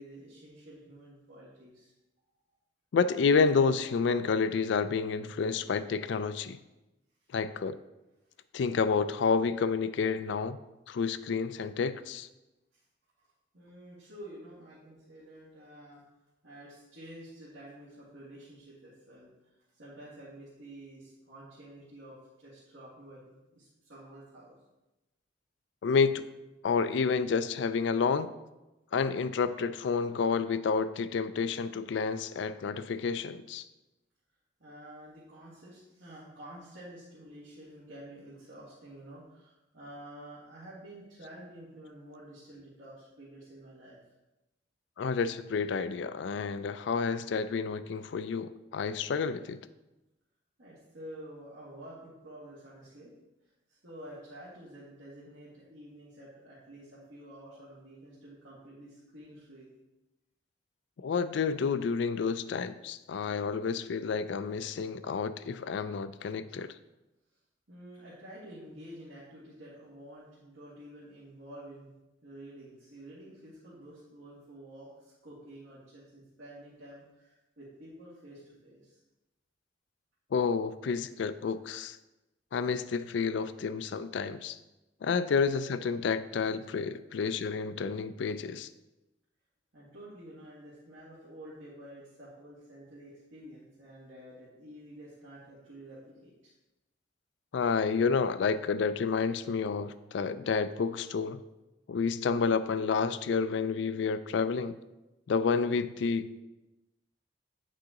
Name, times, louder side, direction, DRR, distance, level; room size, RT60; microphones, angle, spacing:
voice 1, 0.0-1.9 12.7-12.8 13.5-16.0 16.4-19.3 19.7-24.5 34.6-44.0 50.6-53.1 53.7-59.7 67.7-71.9 72.2-79.0 89.7-96.5, right 1 dB, 85° right, -9 dB, 2.2 m, -49 dB
voice 2, 2.9-6.6 7.3-7.8 8.5-10.6 10.9-12.3 25.8-26.2 26.6-28.3 28.9-33.6 45.0-49.6 61.0-66.7 80.3-82.0 82.5-84.6 85.0-88.7 97.5-101.4 101.9-104.8 105.3-106.3, left 5 dB, 70° left, 13 dB, 0.3 m, -29 dB
8.8 x 6.1 x 2.9 m, 1.0 s
head